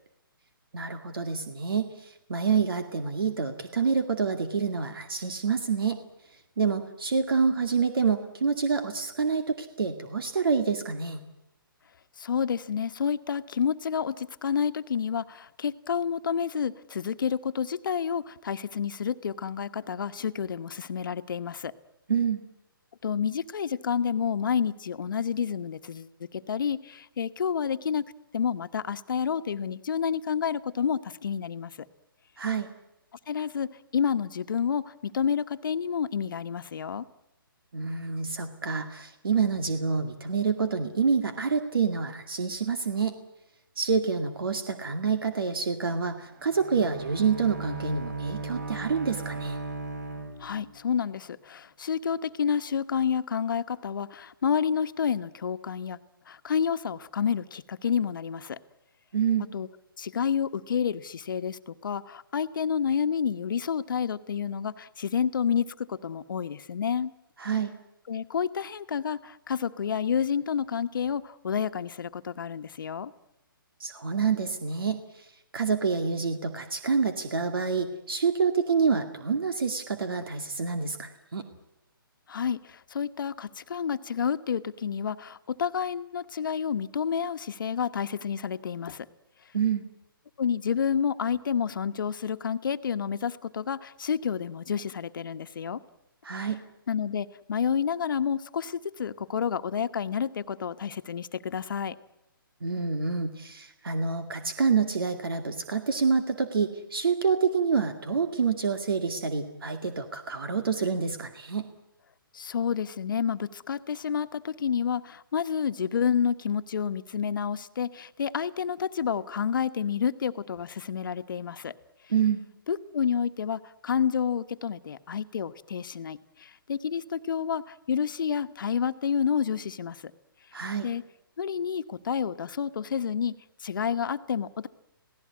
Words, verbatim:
なるほどですね。迷いがあってもいいと受け止めることができるのは安心しますね。でも習慣を始めても気持ちが落ち着かない時ってどうしたらいいですかね？そうですね。そういった気持ちが落ち着かない時には、結果を求めず続けること自体を大切にするっていう考え方が宗教でも勧められています。うん。と短い時間でも毎日同じリズムで続けたり、えー今日はできなくてもまた明日やろうというふうに柔軟に考えることも助けになります。はい。焦らず今の自分を認める過程にも意味がありますよ。うーん、そっか。今の自分を認めることに意味があるっていうのは安心しますね。宗教のこうした考え方や習慣は家族や友人との関係にも影響ってあるんですかね？はい、そうなんです。宗教的な習慣や考え方は、周りの人への共感や寛容さを深めるきっかけにもなります。うん。あと、違いを受け入れる姿勢ですとか、相手の悩みに寄り添う態度っていうのが自然と身につくことも多いですね。はい。でこういった変化が家族や友人との関係を穏やかにすることがあるんですよ。そうなんですね。家族や友人と価値観が違う場合、宗教的にはどんな接し方が大切なんですかね？はい、そういった価値観が違うっていう時には、お互いの違いを認め合う姿勢が大切にされています。うん。特に自分も相手も尊重する関係っていうのを目指すことが宗教でも重視されてるんですよ。はい。なので迷いながらも少しずつ心が穏やかになるっていうことを大切にしてください。うんうん。あの、価値観の違いからぶつかってしまったとき、宗教的にはどう気持ちを整理したり、相手と関わろうとするんですかね？そうですね、まあ、ぶつかってしまった時には、まず自分の気持ちを見つめ直して、で相手の立場を考えてみるっていうことが勧められています。うん。仏教においては感情を受け止めて相手を否定しない。でキリスト教は許しや対話っていうのを重視します。はい。で無理に答えを出そうとせずに、違いがあっても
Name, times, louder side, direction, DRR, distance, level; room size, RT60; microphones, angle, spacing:
voice 1, 0.7-6.0 6.6-11.2 22.1-22.4 32.4-32.7 37.7-43.2 43.8-49.6 59.1-59.5 67.4-67.7 73.8-75.3 75.5-81.4 89.5-89.8 96.2-96.6 102.6-111.7 122.1-122.4 130.5-130.9, right 5 dB, 75° right, 7 dB, 2.2 m, -27 dB
voice 2, 12.2-21.7 23.0-28.1 28.3-31.9 33.3-37.0 50.4-56.0 56.3-58.6 59.5-59.7 60.0-67.1 68.1-73.1 82.3-89.1 90.4-95.8 96.9-102.0 112.3-121.7 122.7-130.0 130.8-131.0 131.4-133.4 133.6-134.7, left 7 dB, 65° left, 11 dB, 1.2 m, -29 dB
Bowed string instrument, 46.3-51.0, right 3 dB, 50° right, 4.5 m, -37 dB
27.0 x 17.5 x 9.7 m, 0.90 s
hypercardioid pair, 150°, 12 cm